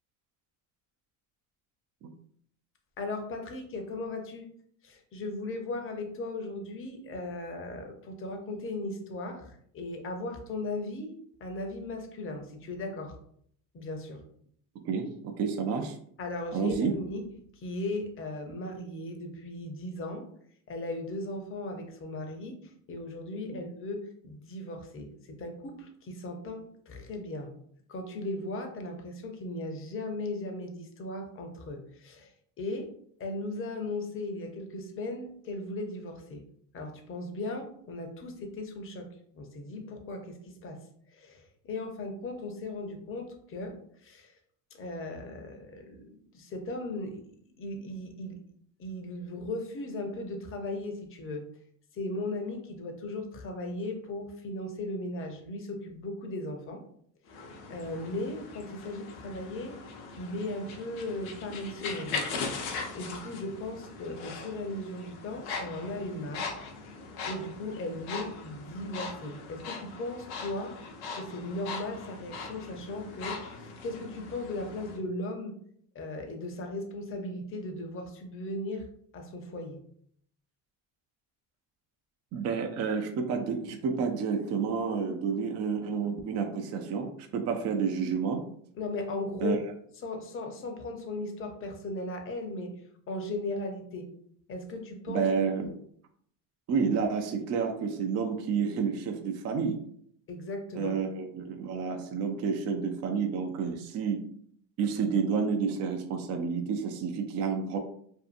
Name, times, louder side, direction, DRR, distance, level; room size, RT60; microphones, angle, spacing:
voice 1, 3.0-4.5 4.8-11.1 11.4-13.2 13.7-14.2 16.2-17.2 17.5-20.3 20.7-25.1 25.4-27.5 27.9-32.3 32.6-32.9 33.2-36.4 36.7-39.1 39.3-40.8 41.1-44.4 44.8-46.1 46.3-47.2 47.6-48.4 48.8-51.4 51.9-56.8 57.3-66.5 66.8-67.0 67.2-70.7 71.1-75.5 75.9-78.9 79.1-79.8 88.8-89.6 90.0-92.7 93.1-94.1 94.5-95.3 95.6-95.7 100.3-100.9, left 2 dB, 30° left, 4 dB, 0.7 m, -37 dB
voice 2, 14.8-16.0 16.5-16.9 23.5-23.6 82.3-88.4 89.4-89.6 95.1-95.8 96.7-99.8 100.8-104.2 104.8-107.8, right 6 dB, 40° right, 4 dB, 0.4 m, -30 dB
sound 1, 57.3-75.0, left 4 dB, 65° left, 0.7 m, -40 dB
2.6 x 2.5 x 2.5 m, 0.64 s
supercardioid pair, 85°, 40 cm